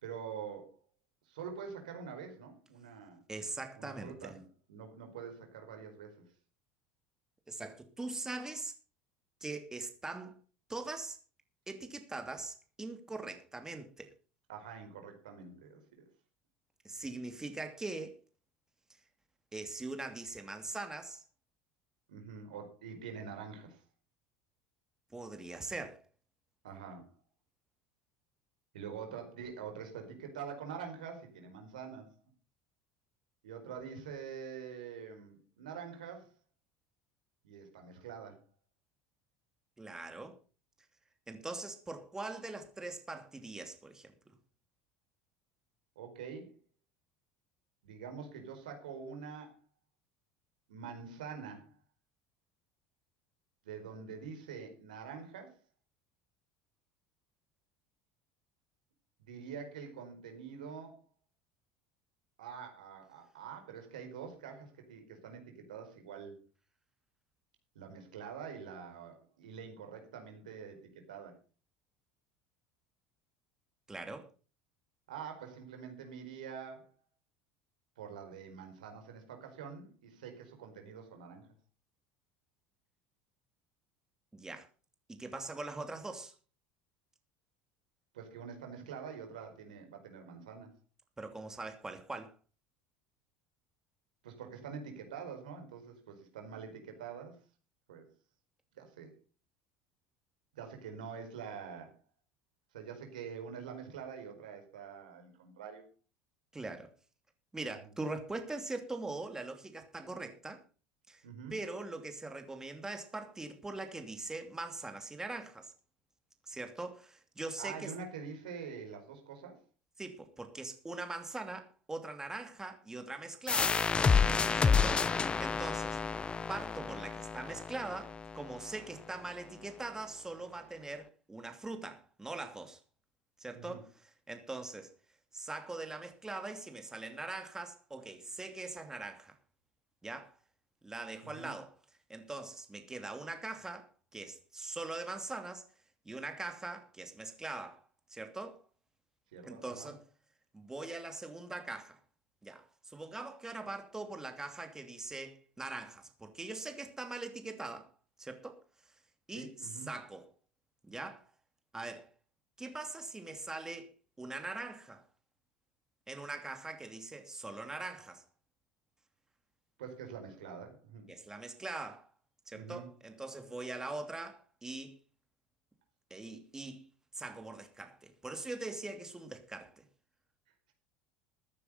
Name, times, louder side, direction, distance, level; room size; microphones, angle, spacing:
voice 1, 0.0-0.7 1.3-3.2 3.7-4.4 4.7-6.2 14.5-15.8 22.1-23.8 26.6-27.1 28.7-32.1 33.4-36.3 37.4-38.4 45.9-46.5 47.8-49.6 50.7-51.8 53.6-55.6 59.2-61.0 62.4-66.4 67.7-71.4 75.1-76.9 78.0-81.5 88.1-90.7 94.2-97.4 97.9-98.0 98.8-99.1 100.5-102.0 102.7-105.9 107.8-107.9 111.2-111.6 117.6-119.6 124.6-125.0 133.5-133.8 141.2-141.5 149.3-149.9 159.3-159.9 169.8-171.1 172.5-172.9, right 6 dB, 90° right, 4.7 m, -45 dB
voice 2, 3.3-4.3 7.5-8.7 9.4-10.3 10.7-11.2 11.7-14.1 16.8-18.1 19.5-21.2 25.1-26.0 39.8-40.4 41.3-44.1 73.9-74.3 84.3-84.7 85.1-86.3 91.2-92.4 106.5-106.9 107.5-110.6 111.1-111.2 111.5-115.7 116.5-117.9 120.0-123.8 124.6-125.0 125.4-126.0 126.5-132.8 133.4-133.9 134.3-134.9 135.3-139.3 140.0-140.4 140.8-141.7 142.1-145.6 146.0-147.8 148.1-148.6 149.4-150.0 150.5-152.0 152.4-157.9 158.2-158.6 159.3-160.3 160.8-161.3 161.7-162.1 162.6-163.9 164.2-165.0 166.1-168.2 171.1-172.1 172.5-174.9 176.1-176.8 177.1-179.8, right 2 dB, 15° right, 2.8 m, -42 dB
sound 1, 123.5-128.9, left 5 dB, 25° left, 1.0 m, -30 dB
14.5 x 9.8 x 5.5 m
supercardioid pair, 90°, 4 cm